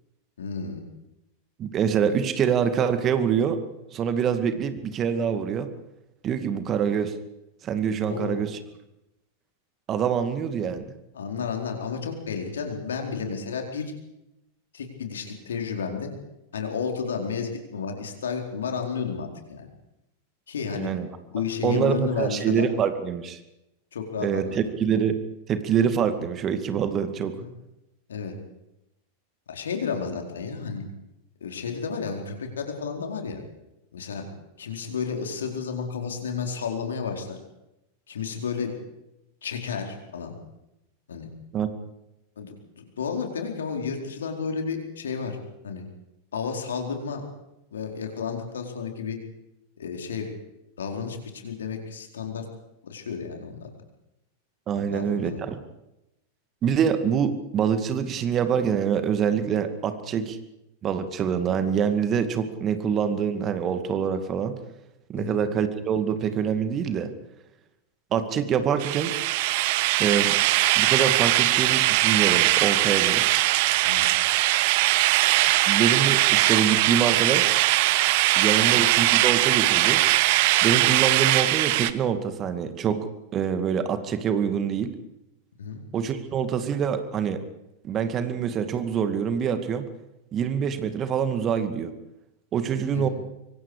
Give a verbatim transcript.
Mesela üç kere arka arkaya vuruyor. Sonra biraz bekleyip bir kere daha vuruyor. Diyor ki bu Karagöz. Sen diyor şu an Oo. Karagöz çık. Adam anlıyordu yani. Anlar anlar ama çok belli canım. Ben bile mesela bir tek gidişlik tecrübemde hani oltada mezgit mi var, istavrit mi var anlıyordum artık yani. Ki hani Yani bu işe onların yıllık mesela verdiğinde şeyleri falan farklıymış. çok rahat Ee, anlıyordum. tepkileri tepkileri farklıymış o iki balığın çok. Evet. Ha, şeydir ama zaten ya hani e, şeyde de var ya bu köpeklerde falan da var ya. Mesela kimisi böyle ısırdığı zaman kafasını hemen sallamaya başlar. Kimisi böyle çeker falan. Hani Ha, doğal olarak demek ki ama yırtıcılarda öyle bir şey var. Hani ava saldırma ve yakalandıktan sonraki bir e, şey davranış biçimi demek ki standartlaşıyor yani onlarda. aynen Doğal öyle. olarak. Yani bir de bu balıkçılık işini yaparken yani özellikle at çek balıkçılığında hani yemlide çok ne kullandığın hani olta olarak falan ne Hı. kadar kaliteli olduğu pek önemli değil de at çek yaparken e, bu kadar fark edeceğini hiç düşünmüyorum oltaya göre. Evet. Benim de işte bu gittiğim arkadaş yanında ikinci bir olta getirdi. Benim kullandığım olta da tekne oltası hani çok e, böyle at çeke uygun değil. Hı. O çocuğun oltasıyla hani ben kendim mesela çok zorluyorum bir atıyorum yirmi beş metre falan uzağa gidiyor. O çocuğun o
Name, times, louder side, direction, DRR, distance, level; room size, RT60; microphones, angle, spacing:
voice 1, 0.4-0.8 8.1-8.5 11.1-13.9 14.7-16.1 16.5-19.7 20.5-20.9 21.3-22.7 23.9-24.6 27.4-27.5 28.1-28.3 29.5-30.8 31.4-33.4 33.9-34.2 34.6-37.4 38.1-38.7 39.4-40.4 41.1-41.3 42.4-45.4 45.6-45.8 46.3-47.2 47.7-49.2 49.8-50.3 50.8-52.5 52.8-53.7 54.7-55.4 65.1-65.4 73.8-74.1 78.5-78.7 85.6-85.8 92.9-93.1, left 6 dB, 65° left, 3 dB, 4.4 m, -32 dB
voice 2, 1.6-3.6 3.9-5.7 6.2-7.1 7.6-8.6 9.9-10.8 20.8-21.1 21.6-23.4 24.2-25.2 25.5-27.3 41.5-41.7 54.7-55.6 56.6-60.4 60.8-64.6 65.1-67.1 68.1-69.1 70.0-70.4 70.8-73.3 75.7-77.5 78.4-80.0 80.6-83.1 83.3-84.9 85.9-87.4 87.8-89.8 90.3-91.9 92.5-93.1, right 7 dB, 30° right, 9 dB, 2.3 m, -25 dB
sound 1, 68.8-81.9, right 17 dB, 50° right, 1.2 m, -21 dB
25.0 x 25.0 x 5.1 m, 0.89 s
figure-of-eight pair, 90°, 0 cm